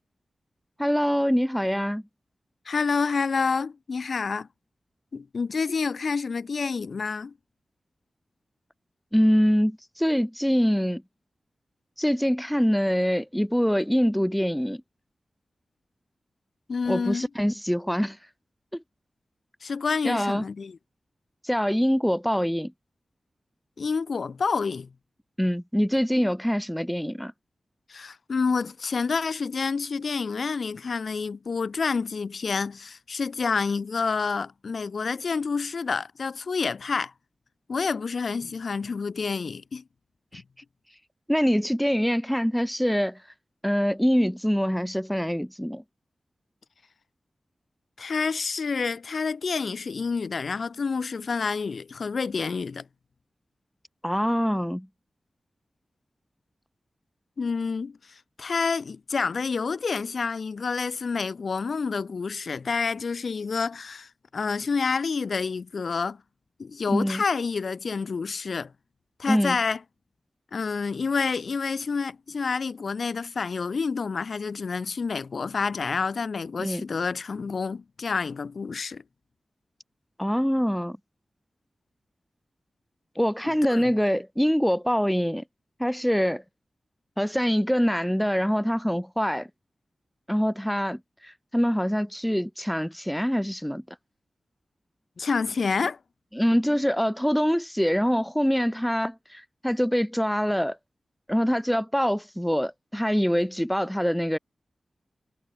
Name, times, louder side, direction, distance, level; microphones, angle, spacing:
voice 1, 0.8-2.0 9.1-11.0 12.0-14.8 16.8-18.2 18.7-18.8 20.0-20.4 21.4-22.7 25.4-27.3 40.3-40.4 41.3-43.2 43.6-45.8 54.0-54.9 66.9-67.2 69.3-69.6 76.6-76.8 80.2-81.0 83.1-85.4 85.8-86.4 87.2-89.5 90.3-93.8 96.3-100.8 101.3-104.4, equal, 5° left, 6.9 m, -24 dB
voice 2, 2.7-4.5 5.1-7.3 16.7-17.3 19.6-20.8 23.8-24.9 27.9-37.1 37.7-39.8 40.3-40.4 48.0-52.9 57.4-66.2 66.6-68.7 69.2-69.8 70.5-79.0 83.4-83.9 95.2-96.0, left 5 dB, 70° left, 7.1 m, -28 dB
wide cardioid pair, 75°, 0 cm